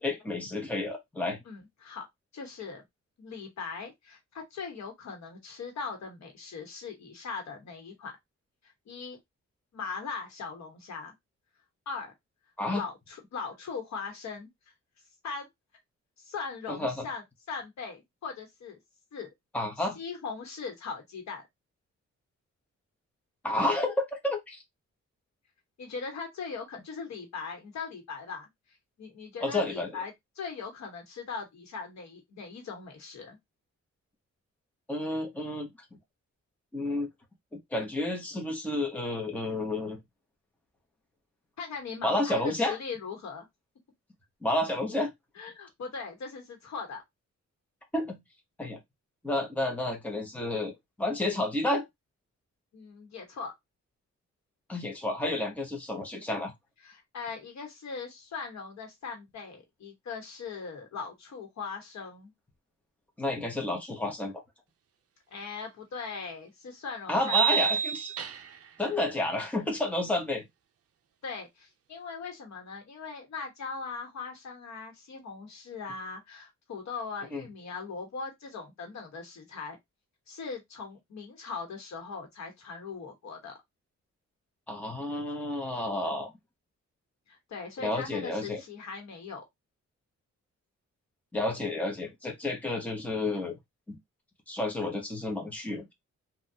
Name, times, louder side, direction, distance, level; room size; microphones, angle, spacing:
voice 1, 0.0-1.4 12.6-12.8 16.7-17.1 19.5-20.0 23.4-24.6 29.4-30.0 34.9-35.7 36.7-37.1 37.7-40.0 42.0-42.8 44.4-45.1 47.9-48.2 48.6-48.8 49.2-51.8 54.7-56.5 63.2-64.4 67.1-68.1 68.8-70.4 77.3-77.4 84.7-86.3 87.8-88.6 91.3-93.5 93.9-94.0 94.5-95.9, left 2 dB, 5° left, 0.8 m, -30 dB
voice 2, 1.5-2.1 2.3-2.8 3.2-8.1 8.9-9.2 9.7-11.1 11.9-12.1 12.7-14.7 15.2-15.5 16.2-18.8 19.1-19.3 20.0-21.4 25.8-28.5 29.0-33.4 41.6-43.5 45.3-47.0 52.7-53.5 56.8-62.3 65.3-67.7 71.2-79.8 80.3-83.5 87.3-89.4, left 5 dB, 70° left, 1.2 m, -40 dB
sound 1, 65.6-65.7 67.2-68.7, right 8 dB, 55° right, 0.5 m, -28 dB
3.4 x 2.3 x 2.7 m
wide cardioid pair, 145°, 29 cm